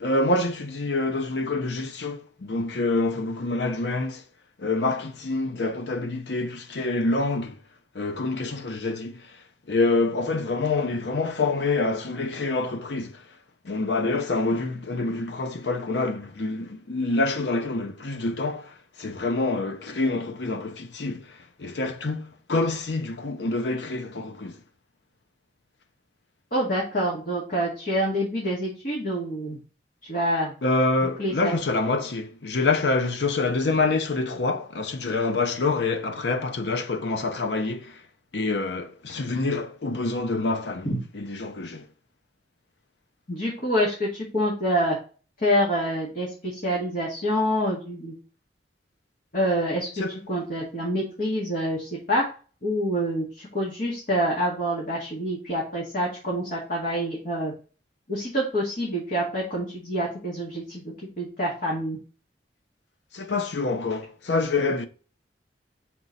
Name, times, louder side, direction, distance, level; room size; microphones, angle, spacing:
voice 1, 0.0-4.2 4.6-7.6 7.9-13.4 13.6-24.6 30.6-38.0 38.3-41.9 50.0-50.2 63.1-64.9, left 3 dB, 70° left, 0.7 m, -26 dB
voice 2, 26.5-29.6 30.0-30.5 31.2-31.5 40.8-41.0 43.3-45.0 45.4-48.1 49.3-49.9 50.3-52.2 52.6-57.5 58.1-60.8 61.2-62.0, equal, 50° left, 1.9 m, -26 dB
6.0 x 4.3 x 4.0 m
head